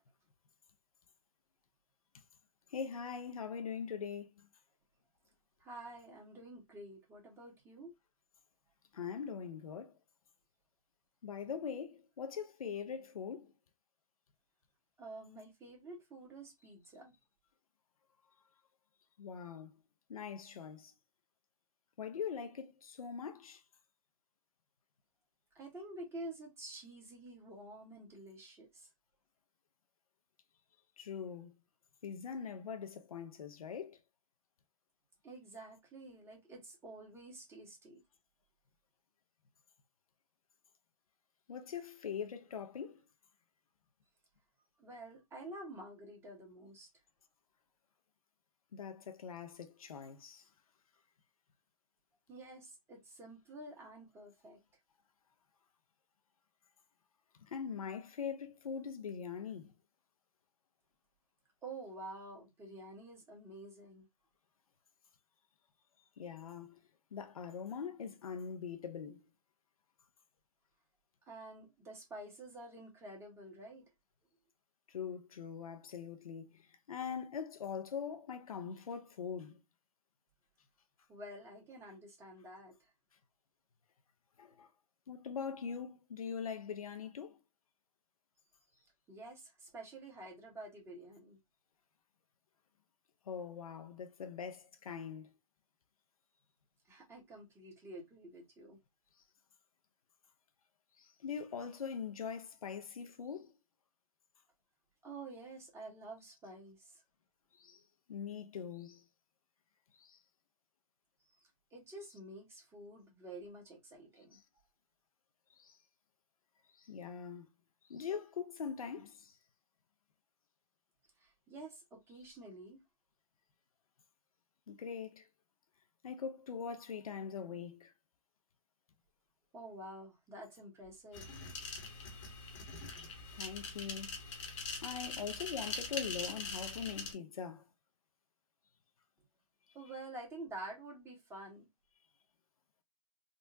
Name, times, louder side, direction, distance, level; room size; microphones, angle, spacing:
voice 1, 2.7-4.5 8.9-9.9 11.2-13.5 19.2-19.8 20.1-20.9 22.0-23.6 31.0-31.6 32.0-34.0 41.5-43.0 48.7-50.4 57.4-59.7 66.2-66.8 67.1-69.2 74.9-79.6 84.4-84.7 85.1-87.4 93.3-95.3 101.0-103.5 107.6-107.8 108.1-109.0 110.0-110.2 114.3-114.4 115.6-115.8 116.8-117.5 117.9-119.3 124.7-125.3 126.0-127.9 133.3-134.2 134.8-137.6, left 7 dB, 85° left, 0.6 m, -42 dB
voice 2, 5.6-7.9 15.0-17.1 25.5-28.9 35.2-38.0 44.8-46.9 52.3-54.6 61.6-64.1 71.3-73.9 81.1-82.9 89.1-91.4 96.9-98.8 105.0-107.0 111.3-114.4 121.2-122.8 129.5-131.5 139.7-141.6, right 2 dB, 15° right, 1.1 m, -49 dB
sound 1, 131.1-137.1, left 4 dB, 60° left, 1.0 m, -43 dB
3.7 x 2.0 x 2.6 m
hypercardioid pair, 130°, 18 cm